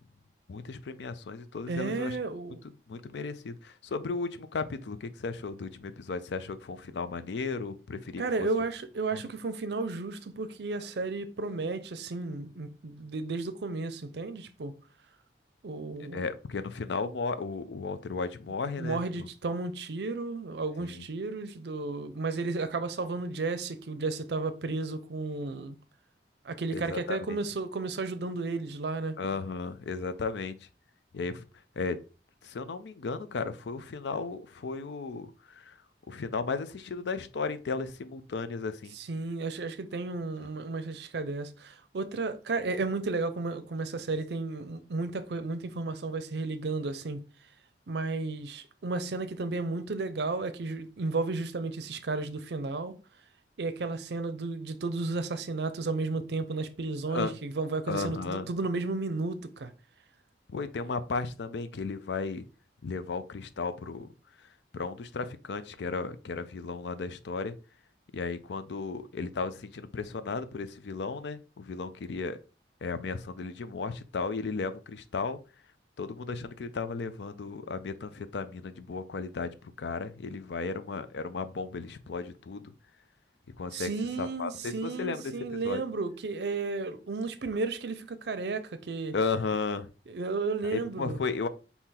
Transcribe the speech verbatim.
Muitas premiações e todas elas eu achei É, o, muito, muito merecido. Sobre o último capítulo, o que que você achou do último episódio? Você achou que foi um final maneiro? Preferia que Cara, eu fosse outro acho, eu acho final? que foi um final justo porque a série promete, assim, em- de- desde o começo, entende? Tipo, É, o, porque no final mo- o, o Walter White morre, né? morre de toma um tiro, alguns Sim. tiros, do, mas ele acaba salvando o Jesse, que o Jesse estava preso com aquele cara que até Exatamente. começou, começou ajudando eles lá, né? Aham, exatamente. E aí, é, se eu não me engano, cara, foi o final, foi o, o final mais assistido da história em telas simultâneas, assim. Sim, acho, acho que tem um- uma, uma estatística dessa. Outra, cara, é, é muito legal como, como essa série tem muita, coi- muita informação vai se religando assim. Mas uma cena que também é muito legal é que ju- envolve justamente esses caras do final. É aquela cena do, de todos os assassinatos ao mesmo tempo nas prisões, Ah, que vão, vai acontecendo tudo, aham. tudo no mesmo minuto, cara. Pô, e tem uma parte também que ele vai levar o cristal pro, para um dos traficantes que era, que era vilão lá da história. E aí, quando ele estava se sentindo pressionado por esse vilão, né? O vilão queria, é, ameaçando ele de morte e tal, e ele leva o cristal. Todo mundo achando que ele estava levando a metanfetamina de boa qualidade pro cara. Ele vai, era uma, era uma bomba, ele explode tudo e consegue se Sim, safar. Não sei se você sim, lembra desse sim, episódio. lembro que é um dos primeiros que ele fica careca, que Aham. eu, eu Aí, pô, lembro. foi, eu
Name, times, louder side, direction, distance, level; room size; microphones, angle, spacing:
voice 1, 0.5-2.2 2.9-8.5 9.1-9.2 16.0-19.3 20.8-21.0 26.7-27.4 29.2-30.6 31.1-31.4 31.8-32.0 32.4-35.8 36.1-38.9 57.1-57.4 57.9-58.5 60.5-62.5 62.8-64.1 64.4-64.5 64.7-67.6 68.1-72.4 72.8-75.4 76.0-82.7 83.6-83.9 84.2-85.8 89.1-89.9 90.7-91.5, left 4 dB, 80° left, 0.5 m, -35 dB
voice 2, 1.7-2.6 8.2-14.8 15.6-16.2 18.8-25.8 26.4-29.2 39.0-47.2 47.9-53.0 53.6-59.7 83.7-89.1 90.1-91.2, right 3 dB, 70° right, 0.5 m, -33 dB
4.3 x 2.8 x 3.7 m
head